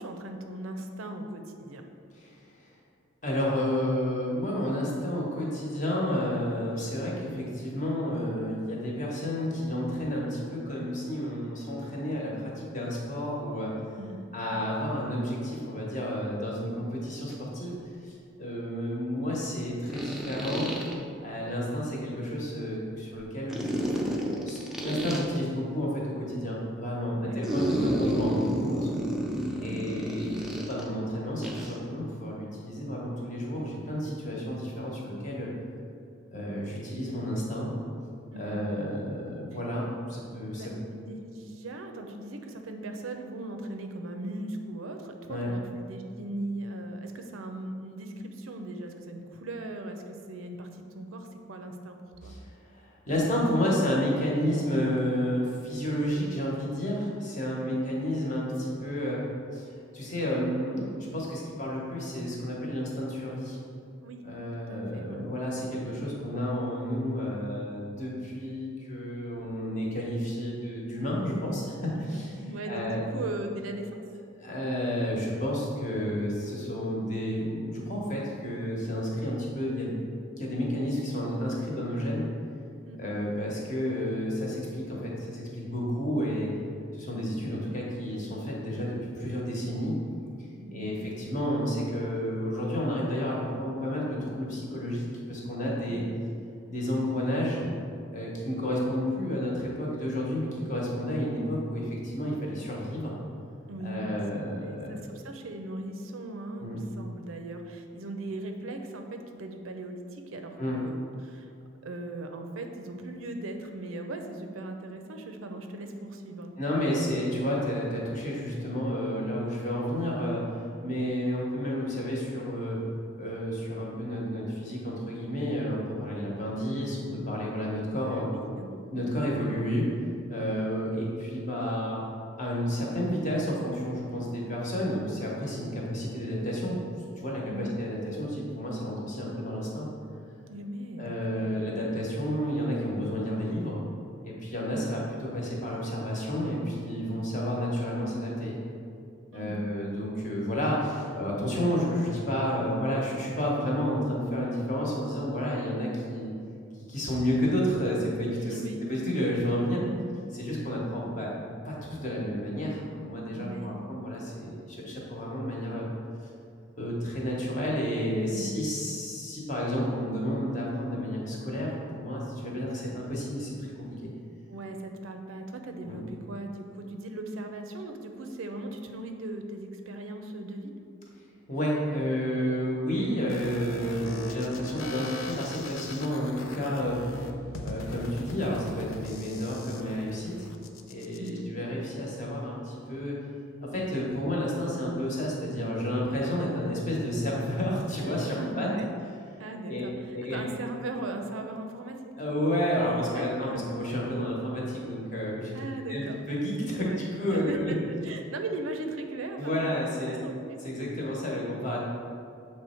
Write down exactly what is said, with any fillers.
Tu entraînes ton instinct au quotidien? Alors, heu, moi, mon instinct au quotidien, heu, c'est vrai qu'effectivement, heu, il y a des personnes qui l'entraînent un petit peu comme si on s'entraînait à la pratique d'un sport ou, heu, à avoir un objectif, on va dire, heu, dans une compétition sportive. Heu, moi, c'est très différent. Heu, l'instinct, c'est quelque chose, heu, sur lequel je s l'instinct, j'utilise beaucoup, en fait, au quotidien, vraiment, à tel point que je m'en rends compte et bah, dans mon entraînement, c'est tout simplement pouvoir l'utiliser vraiment tous les jours. J'ai plein de situations différentes sur lesquelles, heu, j'utilise mon instinct. Mmh. Heu, voilà, ça peut Bah, ça déjà, attends, tu disais que certaines personnes vont l'entraîner comme un muscle ou autre. Toi, Ouais. comment tu le définis? Heu, est-ce que ça a un une description déjà? Est-ce que ça a une couleur? Est-ce que c'est une partie de ton corps? C'est quoi l'instinct pour toi? L'instinct pour moi, c'est un mécanisme, heu, physiologique, j'ai envie de dire. C'est un mécanisme un petit peu, heu, tu sais, hem, je pense que ce qui parle le plus, c'est ce qu'on appelle l'instinct de survie. Oui, tout à fait, ouais. Heu, voilà, c'est quelque chose qu'on a en nous, heu, depuis qu'on est qualifié de d'humain, je pense. Ouais, donc du Heu coup, heu, dès la naissance? Heu, je pense que ce sont des je crois en fait que c'est inscrit un petit peu il y a qu'il y a des mécanismes qui sont inscrits dans nos gènes, Mmh. heu, parce que, heu, ça s'explique en fait, ça s'explique beaucoup et ce sont des études en tout cas qui sont faites déjà depuis plusieurs décennies et effectivement, on sait qu'aujourd'hui on arrive d'ailleurs à comprendre pas mal de troubles psychologiques parce qu'on a des des engrenages, heu, qui ne correspondent plus à notre époque d'aujourd'hui, mais qui correspondaient à une époque où effectivement il fallait survivre. Oui, c'est vrai. Ça Heu s'observe chez les nourrissons, hein, il me Mmh. semble d'ailleurs. Ils ont des réflexes, en fait, qui datent du paléolithique alors Mmh. que, heu, en fait, ils ont plus lieu d'être. Mais, heu, ouais, c'est super intéressant. Je pardon, je te laisse poursuivre. Non, mais c'est tu vois, tu as tu as touché justement, heu, là où je veux en venir, heu, mais on peut même l'observer sur, heu heu, sur un peu notre notre «physique» entre guillemets, heu, on peut parler de l'appendice, on peut parler voilà, notre corps, Bah heu, oui, clairement. notre corps évolue, heu et puis, bah, à une certaine vitesse en fonction, je pense, des personnes. C'est après, c'est une capacité d'adaptation. Tu vois, la capacité d'adaptation aussi, pour moi, ça rentre aussi un peu dans l'instinct. Eh mais Heu, complètement. l'adaptation, il y en a qui ont besoin de lire des livres et puis il y en a, ça va plutôt passer par l'observation et puis ils vont savoir naturellement s'adapter. Mmh. Heu, donc heu, voilà, heu, attention, je je dis pas, heu, voilà, je je suis pas vraiment en train de faire une différence en disant, voilà, il y en a qui qui qui sont mieux que d'autres, heu, c'est pas du tout c'est Oui. pas du tout là où je veux en venir. C'est juste qu'on apprend, bah, pas tous de la même manière. Moi déjà pour Mais apprendre, voilà, c'est je j'apprends vraiment de manière, heu heu, très naturelle et si si par exemple on me demande d'apprendre de manière scolaire, pour moi, je vais pas dire que c'est impossible, mais c'est très compliqué. ouais, ça te parle pas. Toi, tu as développé quoi, du coup? Tu dis de l'observation, donc du coup, c'est vraiment tu te nourris de tes expériences, de vie? Ouais, heu, oui, heu, j'ai l'impression de retenir assez facilement, en tout cas, heu heu, comme tu dis, alors ça peut être mes mes notes comme mes réussites et je vais réussir à savoir un petit peu en fait, heu, pour moi, l'instinct, c'est un peu ça, c'est-à-dire, j'ai l'impression d'être un espèce de serveur, tu vois, sur une panne Ah d'accord. et Attends, un et serveur, heu, un serveur informatique? Heu, ouais, alors parce que non, parce que moi je suis un peu dans l'informatique donc heu, je suis Ah quelqu'un d'un d'accord. petit peu geek donc du coup, heu, Non, mais l'image est très claire, heu, voilà, c'est c'est intéressant, OK. c'est exactement ça le comparatif.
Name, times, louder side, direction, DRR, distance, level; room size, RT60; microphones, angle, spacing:
voice 1, 0.0-1.8 14.0-14.3 27.1-27.4 29.7-29.9 38.3-38.6 40.5-50.7 50.9-52.3 57.4-57.7 64.0-64.2 64.7-65.3 71.9-74.0 82.9-83.3 90.6-90.9 95.9-96.0 103.7-104.2 104.5-111.0 111.2-111.5 111.8-116.5 128.1-128.8 137.5-137.7 140.5-141.5 149.3-149.6 158.3-158.9 159.6-160.0 163.3-163.8 168.3-168.6 174.5-180.7 191.2-191.4 198.2-198.9 199.4-202.1 203.0-203.6 205.5-206.2 206.8-210.9, right 2 dB, 85° right, 5 dB, 0.5 m, -38 dB
voice 2, 2.1-2.4 3.2-13.7 14.3-17.8 18.0-20.7 21.2-23.7 24.5-28.9 29.6-35.5 36.3-37.7 38.3-40.7 45.3-45.5 52.2-52.4 52.7-59.2 59.5-63.6 64.2-72.3 72.7-73.0 74.3-79.9 80.4-82.2 83.0-86.5 86.9-89.9 90.7-96.0 96.7-97.7 98.1-103.1 103.8-104.9 106.6-106.8 110.6-110.8 116.6-122.8 123.1-128.2 128.9-129.9 130.3-132.0 132.4-136.8 137.2-139.9 141.0-143.8 144.2-148.6 149.3-156.3 156.9-158.6 158.9-159.8 160.3-161.4 161.6-165.8 166.8-174.1 175.8-176.0 181.5-187.0 187.6-190.3 190.9-193.1 193.6-198.7 199.7-199.9 200.1-200.4 202.2-205.6 205.9-207.7 209.4-210.2 210.6-211.8, equal, 40° left, -4 dB, 1.1 m, -31 dB
sound 1, 17.3-17.4 19.9-20.9 23.5-25.2 27.4-30.9 31.4-31.8, equal, ahead, 0.5 m, -30 dB
sound 2, 183.3-191.3, left 2 dB, 80° left, 0.5 m, -40 dB
7.0 x 3.2 x 4.4 m, 2.3 s
head